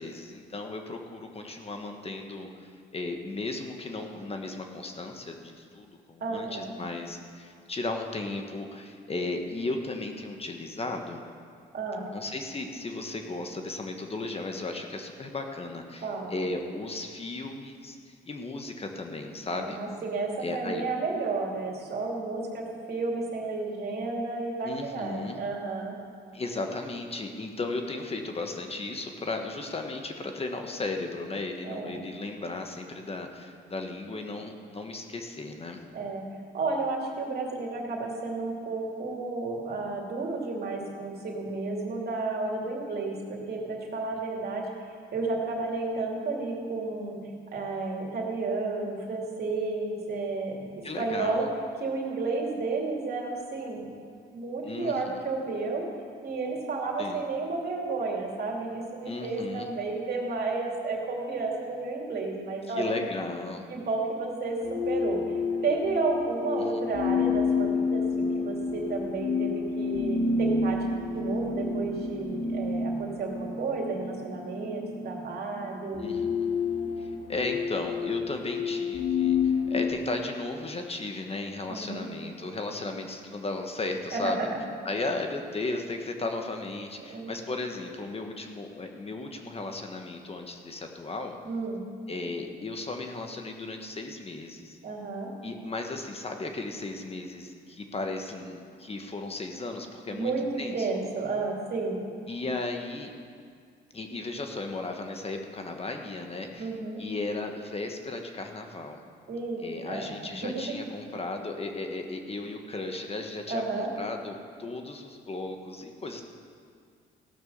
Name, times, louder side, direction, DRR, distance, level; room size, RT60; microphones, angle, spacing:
voice 1, 0.0-11.2 12.1-19.8 20.4-20.8 24.6-25.4 26.3-35.8 44.1-44.2 50.8-51.5 54.6-55.2 57.0-57.2 59.0-59.7 62.7-63.6 66.6-66.8 75.9-76.5 77.0-84.4 84.8-91.4 92.1-94.8 95.4-100.3 100.6-100.9 102.3-103.1 103.9-106.7 107.0-109.0 109.6-116.2, left 2 dB, 30° left, 4 dB, 1.4 m, -35 dB
voice 2, 6.2-6.7 11.7-12.1 16.0-16.3 19.5-25.9 31.6-32.0 35.9-36.3 36.5-44.7 45.1-47.2 47.5-51.4 51.8-53.8 54.3-55.9 56.2-62.9 63.7-65.4 65.6-70.8 71.1-76.0 81.7-82.1 84.1-84.5 87.1-87.3 91.4-91.8 94.8-95.3 100.1-102.0 106.6-107.0 109.3-110.7 113.5-113.9, right 3 dB, 55° right, -1 dB, 2.7 m, -32 dB
sound 1, 64.6-79.9, left 4 dB, 85° left, 2.6 m, -29 dB
16.0 x 6.0 x 7.0 m, 2.2 s
cardioid pair, 90°, 20 cm